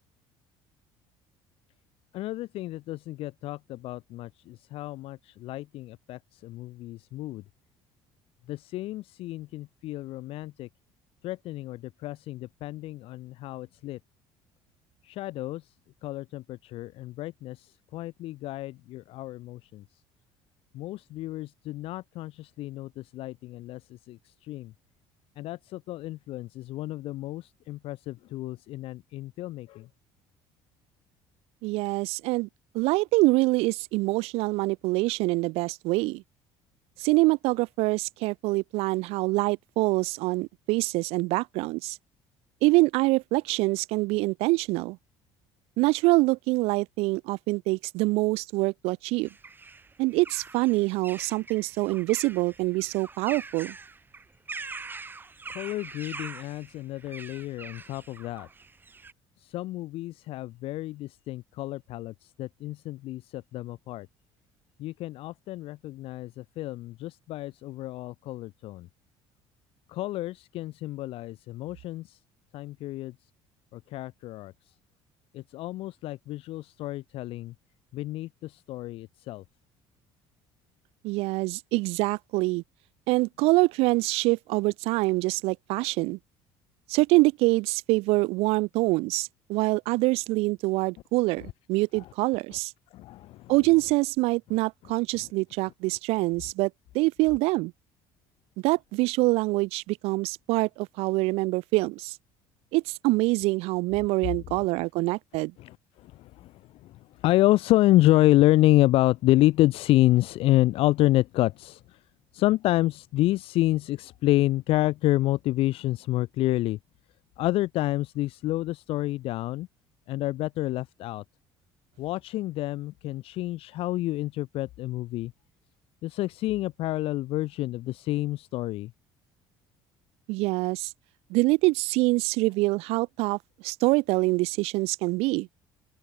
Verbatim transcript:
Another thing that doesn't get talked about much is how much lighting affects a movie's mood. The same scene can feel romantic, threatening, or depressing depending on how it's lit. Shadows, color temperature, and brightness quietly guide your our emotions. Most viewers do not consciously notice lighting unless it's extreme, and that subtle influence is one of the most impressive tools in an in filmmaking. Yes, and lighting really is emotional manipulation in the best way. Cinematographers carefully plan how light falls on faces and backgrounds. Even eye reflections can be intentional. Natural looking lighting often takes the most work to achieve. And it's funny how something so invisible can be so powerful. Color grading adds another layer on top of that. Some movies have very distinct color palettes that instantly set them apart. You can often recognize a film just by its overall color tone. Colors can symbolize emotions, time periods, or character arcs. It's almost like visual storytelling beneath the story itself. Yes, exactly. And color trends shift over time just like fashion. Certain decades favor warm tones, while others lean toward cooler, muted colors. Audiences might not consciously track these trends, but they feel them. That visual language becomes part of how we remember films. It's amazing how memory and color are connected. I also enjoy learning about deleted scenes and alternate cuts. Sometimes these scenes explain character motivations more clearly. Other times they slow the story down and are better left out. Watching them can change how you interpret a movie. It's like seeing a parallel version of the same story. Yes, deleted scenes reveal how tough storytelling decisions can be.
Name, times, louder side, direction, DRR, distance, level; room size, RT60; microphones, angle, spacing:
voice 1, 2.1-7.4 8.5-10.7 11.2-14.0 15.1-15.6 16.0-19.8 20.7-23.8 24.1-24.2 24.5-24.7 25.4-29.9 55.6-58.5 59.4-64.1 64.8-68.9 69.9-72.2 72.5-73.1 73.7-74.5 75.3-77.5 77.9-79.4 92.0-92.1 92.9-93.5 105.6-106.5 106.8-106.9 107.2-112.0 112.3-116.8 117.4-119.7 120.1-121.2 122.0-125.3 126.0-128.9, left 16 dB, 70° left, 1.8 m, -28 dB
voice 2, 31.6-32.5 32.7-36.2 37.0-42.0 42.6-45.0 45.8-49.3 50.0-53.7 81.0-82.6 83.1-86.2 86.9-92.7 93.5-97.7 98.6-102.2 102.7-105.5 130.3-130.9 131.3-133.4 133.6-135.5, right 23 dB, 80° right, 0.7 m, -25 dB
sound 1, 49.2-59.1, right 4 dB, 20° right, 4.0 m, -43 dB
open air
cardioid pair, 115°, 10 cm